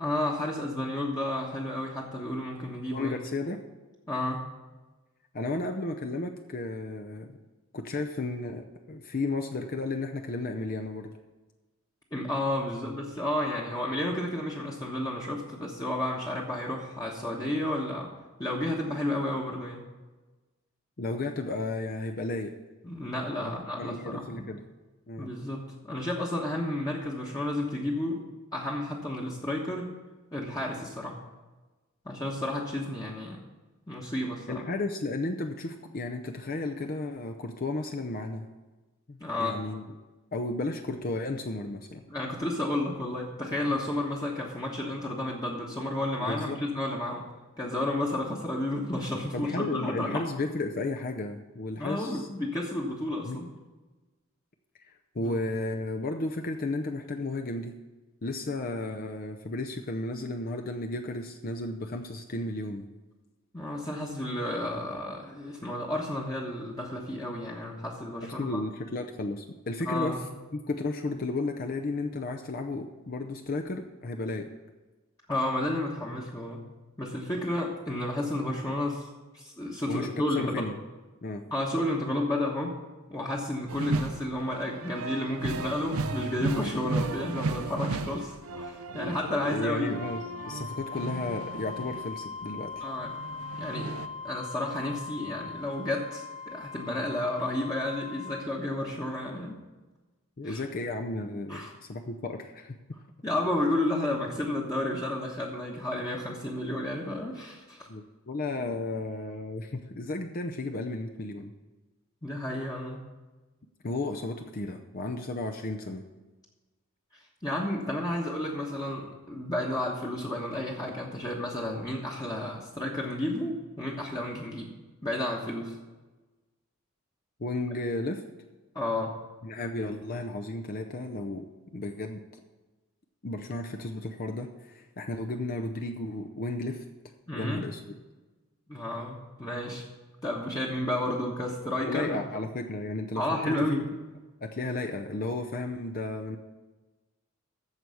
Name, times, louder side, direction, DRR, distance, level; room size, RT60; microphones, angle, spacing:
voice 1, 0.0-3.2 4.1-4.4 12.1-18.1 18.4-19.8 22.8-24.5 25.2-28.2 28.5-29.9 30.3-31.2 32.0-33.4 33.9-34.6 39.2-39.6 42.1-47.2 47.6-50.2 51.8-53.5 55.1-55.3 63.5-68.6 69.8-70.3 75.3-76.6 77.0-79.1 79.3-80.7 81.5-82.7 83.1-89.9 92.8-93.1 93.6-99.6 100.4-100.6 101.5-101.7 103.2-107.9 112.2-113.0 117.4-124.7 125.0-125.8 128.7-129.1 137.3-137.6 138.7-139.8 140.2-142.2 143.1-143.9, left 1 dB, 15° left, -3 dB, 1.1 m, -32 dB
voice 2, 2.9-3.6 5.3-7.4 7.7-11.1 21.0-22.5 23.4-24.6 25.1-25.3 34.5-38.5 39.1-39.8 40.3-42.0 46.2-46.6 49.3-52.3 53.2-53.4 54.8-57.8 58.2-62.9 68.4-70.2 70.5-74.5 79.9-80.1 80.3-80.7 81.2-81.4 89.0-89.1 89.5-92.9 100.4-102.8 107.9-111.5 113.8-116.0 127.4-128.2 129.4-131.5 131.7-132.2 133.2-136.8 137.3-137.8 141.8-143.8 144.4-146.4, left 2 dB, 40° left, 4 dB, 0.6 m, -33 dB
sound 1, 83.7-92.4 92.8-94.1, right 3 dB, 85° right, 0.6 m, -35 dB
Wind instrument woodwind instrument, 89.9-98.5, left 5 dB, 75° left, 4.0 m, -41 dB
14.0 x 4.7 x 6.9 m, 1.2 s
head